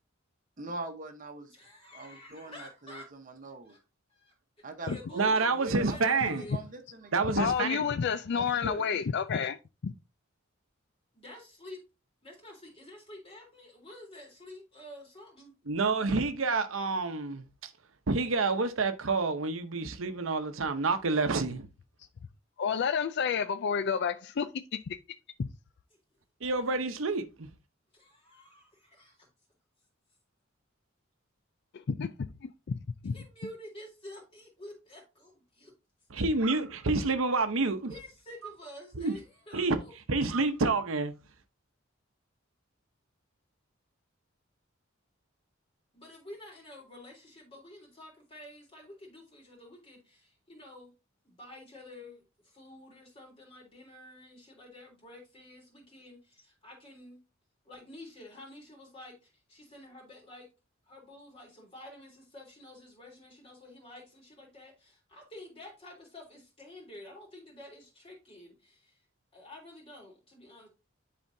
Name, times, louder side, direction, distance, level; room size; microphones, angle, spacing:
voice 1, 0.6-1.5 2.0-3.7 4.6-7.4 8.3-8.9, right 2 dB, 40° right, 1.0 m, -43 dB
voice 2, 1.4-3.0 3.6-3.8 4.1-4.3 4.8-6.6 11.1-11.8 12.2-15.5 28.0-29.3 33.1-35.7 37.7-39.9 45.9-50.9 51.2-57.2 57.6-60.5 60.8-69.0 69.3-70.7, left 1 dB, 30° left, 3.3 m, -49 dB
voice 3, 5.2-6.4 7.1-7.8 15.7-17.7 18.1-21.7 26.4-27.5 36.1-37.9 39.0-39.1 39.5-39.8 40.1-41.1, right 3 dB, 75° right, 0.8 m, -28 dB
voice 4, 7.4-9.9 22.6-25.0 25.4-25.5 31.7-32.1 33.0-33.1, left 6 dB, 55° left, 0.4 m, -30 dB
10.5 x 4.3 x 2.7 m
head